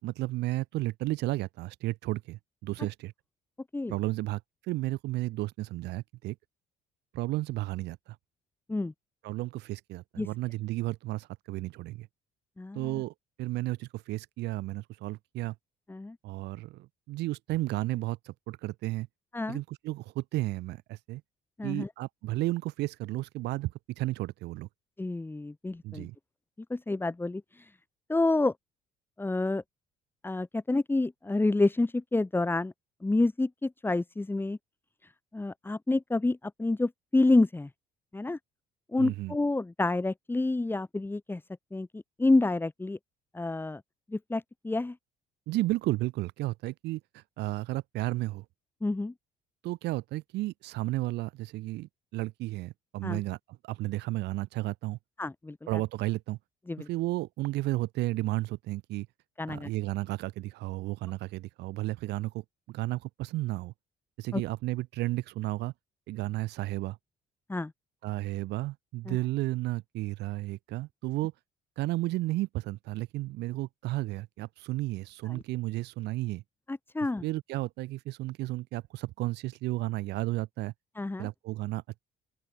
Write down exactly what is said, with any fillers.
मतलब मैं तो लिटरली चला गया था स्टेट छोड़ के, दूसरे अच्छा, स्टेट, ओके। प्रॉब्लम से भाग फिर मेरे को मेरे एक दोस्त ने समझाया कि देख, प्रॉब्लम से भागा नहीं जाता, हुँ, प्रॉब्लम को फेस किया जाता है, यस वरना करेक्ट। ज़िंदगी भर तुम्हारा साथ कभी नहीं छोड़ेंगे। हाँ, तो फिर मैंने उस चीज़ को फेस किया, मैंने उसको सॉल्व किया हाँ, और जी, उस टाइम गाने बहुत सपोर्ट करते हैं, हाँ, लेकिन कुछ लोग होते हैं मैं ऐसे हाँ, कि हाँ। आप भले ही उनको फेस कर लो, उसके बाद आपका पीछा नहीं छोड़ते वो लोग। जी, बिल्कुल, जी। बिल्कुल, बिल्कुल सही बात बोली। तो अ अ, कहते हैं ना कि अ, रिलेशनशिप के दौरान म्यूज़िक के चॉइसेस में अ, आपने कभी अपनी जो फीलिंग्स हैं, है ना? हुँ, हुँ। उनको डायरेक्टली या फिर ये कह सकते हैं कि इनडायरेक्टली अ, रिफ्लेक्ट किया है? जी, बिल्कुल, बिल्कुल। क्या होता है कि अ, अगर आप प्यार में हो, हुँ, हुँ। तो क्या होता है कि सामने वाला जैसे कि लड़की है और हाँ, मैं गा आपने देखा मैं गाना अच्छा गाता हूँ, हाँ, बिल्कुल थोड़ा बहुत गाते तो गा ही लेता हूँ। जी, तो फिर बिल्कुल, वो उनके फिर होते हैं डिमांड्स होते हैं कि गाना अ, ये गाने गाना गा गा के दिखाओ, वो गाना गा के दिखाओ, भले आपके गानों को गाना आपको पसंद ना हो। जैसे कि ओके, आपने अभी ट्रेंड एक सुना होगा, एक गाना है साहिबा। हाँ, साहिबा हाँ, दिल ना किराए का, तो वो गाना मुझे नहीं पसंद था लेकिन मेरे को कहा गया कि आप सुनिए, सुन हाँ। के मुझे सुनाइए। तो अच्छा, फिर क्या होता है कि फिर सुन के, सुन के आपको सबकॉन्शियसली वो गाना याद हो जाता है। हाँ, फिर हाँ, आपको वो गाना अ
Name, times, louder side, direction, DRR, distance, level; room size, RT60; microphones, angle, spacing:
voice 1, 0.0-3.1 3.9-6.3 7.1-8.2 9.2-12.1 12.7-15.5 16.2-19.1 19.5-21.2 21.6-24.7 25.8-26.1 39.0-39.3 45.5-48.4 49.6-55.0 55.7-56.4 56.8-59.1 59.5-63.7 64.2-65.7 66.1-67.0 68.0-71.3 71.8-76.4 77.2-80.7 81.2-82.0, right 18 dB, 85° right, 5.0 m, -33 dB
voice 2, 12.6-13.0 15.9-16.2 19.3-19.6 21.6-21.9 25.0-26.1 26.7-27.7 28.1-28.5 29.2-29.6 30.2-32.7 33.0-34.6 35.3-37.7 38.1-38.4 38.9-41.4 41.7-43.0 43.3-43.8 44.1-45.0 48.8-49.1 53.0-53.2 55.2-55.8 56.7-56.9 59.4-59.7 64.3-64.4 67.5-67.7 69.1-69.2 75.3-75.4 76.7-77.2 81.0-81.3, left 2 dB, 10° left, 2.6 m, -28 dB
open air
cardioid pair, 110°, 17 cm